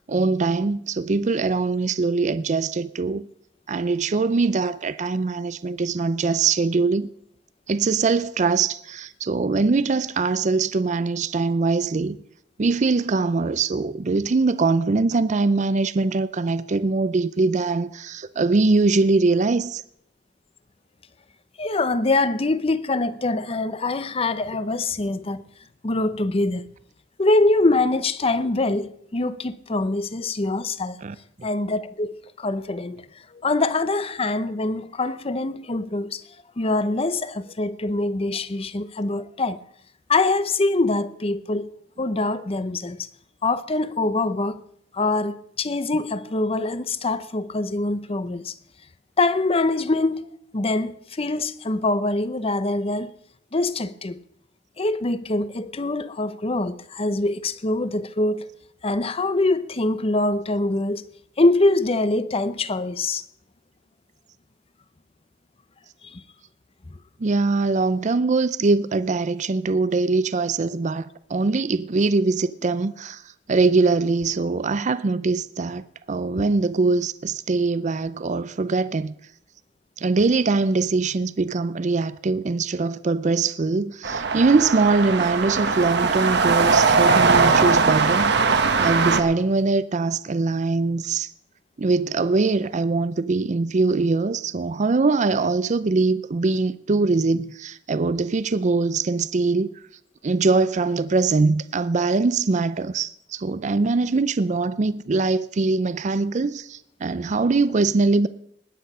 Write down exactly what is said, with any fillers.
own time. So people around me slowly adjusted too. And it showed me that uh, time management is not just scheduling, it's a self trust. So when we trust ourselves to manage time wisely, we feel calmer. So do you think the confidence and time management are connected more deeply than uh, we usually realize? Yeah, they are deeply connected, and I had ever says that grow together. When you manage time well, you keep promises yourself, and that build confident. On the other hand, when confidence improves, you are less afraid to make decisions about time. I have seen that people who doubt themselves often overwork or chasing approval and start focusing on progress. Time management then feels empowering rather than restrictive. It became a tool of growth as we explore the truth. And how do you think long term goals influence daily time choice? Yeah, long term goals give a direction to daily choices, but only if we revisit them regularly. So I have noticed that uh, when the goals stay vague or forgotten, uh, daily time decisions become reactive instead of purposeful. Even small reminders of long term goals help me choose better, like deciding whether a task aligns with uh, where I want to be in few years. So, however, I also believe being too rigid about the future goals can steal joy from the present. A balance matters. So, time management should not make life feel mechanical. And how do you personally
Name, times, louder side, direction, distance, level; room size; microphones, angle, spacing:
voice 1, 0.1-3.3 3.7-7.1 7.7-12.2 12.6-19.8 31.0-31.2 67.2-73.2 73.5-79.1 80.0-91.3 91.8-99.7 100.2-108.3, right 3 dB, 40° right, 0.5 m, -22 dB
voice 2, 21.6-25.4 25.8-26.7 27.2-31.0 31.4-33.1 33.3-36.2 36.6-39.6 40.1-41.7 42.0-43.0 43.4-44.6 44.9-48.5 49.2-50.3 50.5-53.1 53.5-54.2 54.8-58.5 58.8-61.0 61.4-63.2 66.0-66.2 76.3-76.4, left 2 dB, 30° left, 0.7 m, -24 dB
sound 1, 84.0-89.2, right 4 dB, 65° right, 1.1 m, -20 dB
20.0 x 8.7 x 5.5 m
head